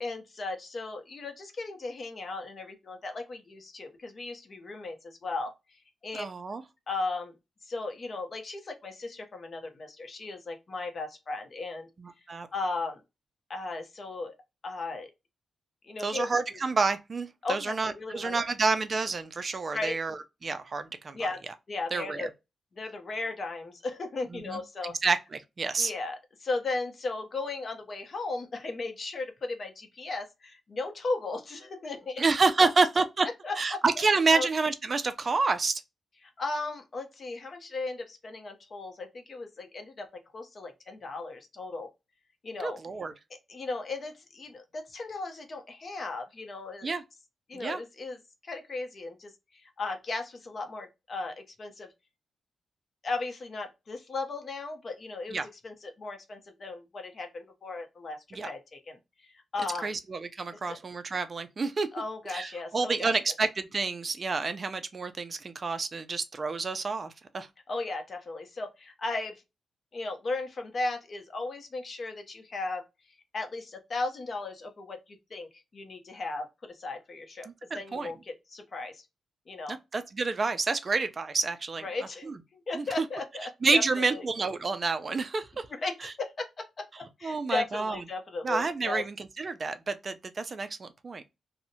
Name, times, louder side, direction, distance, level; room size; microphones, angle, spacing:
voice 1, 0.0-6.2 6.9-7.4 7.6-11.9 12.5-13.0 13.5-14.3 14.6-15.1 15.8-16.6 17.4-18.5 19.7-20.0 21.1-21.4 21.7-22.3 22.7-24.9 25.8-32.2 32.6-32.7 33.2-33.8 34.3-34.5 36.2-41.9 42.4-42.8 43.5-46.9 47.5-51.9 53.0-60.0 60.5-60.8 61.9-63.1 67.7-69.4 69.9-72.8 73.3-77.5 77.7-79.1 79.5-79.8 81.8-84.3 85.7-89.0, left 3 dB, 40° left, 0.6 m, -36 dB
voice 2, 6.2-6.6 12.3-12.5 16.0-20.2 20.4-21.2 21.9-22.3 24.5-24.6 25.0-25.2 25.6-25.9 32.2-33.3 33.6-35.8 42.6-43.1 46.8-47.0 47.5-47.8 55.3-55.5 58.3-58.5 59.8-61.9 62.3-67.5 77.9-78.1 79.7-81.8 82.8-82.9 83.6-85.6 87.2-88.0 88.4-91.2, right 4 dB, 35° right, 0.3 m, -28 dB
2.6 x 2.0 x 2.6 m
wide cardioid pair, 125°, 0 cm